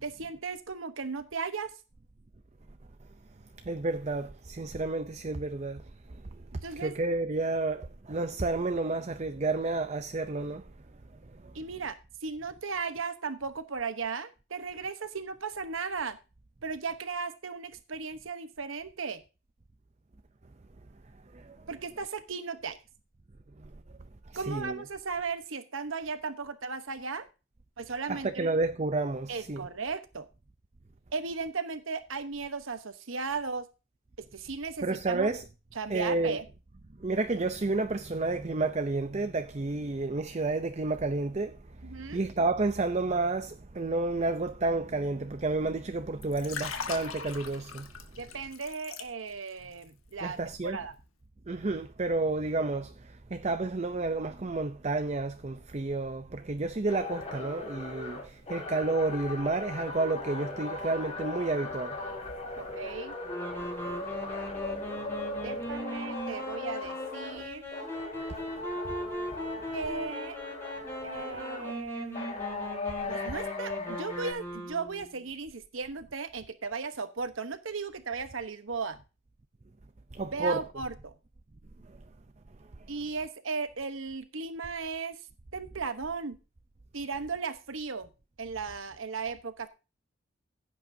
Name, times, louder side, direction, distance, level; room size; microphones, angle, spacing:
voice 1, 0.0-1.7 6.6-6.9 11.5-16.2 16.6-19.2 21.7-22.8 24.4-27.3 27.8-28.5 29.3-30.3 31.1-33.7 34.2-35.3 35.7-36.5 41.8-42.2 48.2-50.9 62.6-63.1 65.4-67.6 69.7-70.4 71.0-72.4 73.1-79.0 80.2-81.1 82.9-85.2 85.5-86.4 86.9-88.1 88.4-89.7, right 4 dB, 75° right, 1.1 m, -36 dB
voice 2, 3.7-5.8 6.8-10.6 21.4-21.6 24.5-24.8 28.1-29.6 34.8-35.4 35.9-36.4 37.0-41.6 42.1-47.9 50.2-50.8 51.5-52.9 53.3-62.0 80.1-80.6, right 3 dB, 35° right, 0.6 m, -30 dB
Liquid, 46.2-49.5 49.8-50.1, left 6 dB, 85° left, 1.6 m, -40 dB
sound 1, 56.9-67.4 67.7-71.7 72.1-74.3, left 3 dB, 35° left, 4.6 m, -38 dB
sound 2, 63.2-75.1, equal, 10° left, 3.2 m, -39 dB
15.5 x 8.6 x 2.7 m
head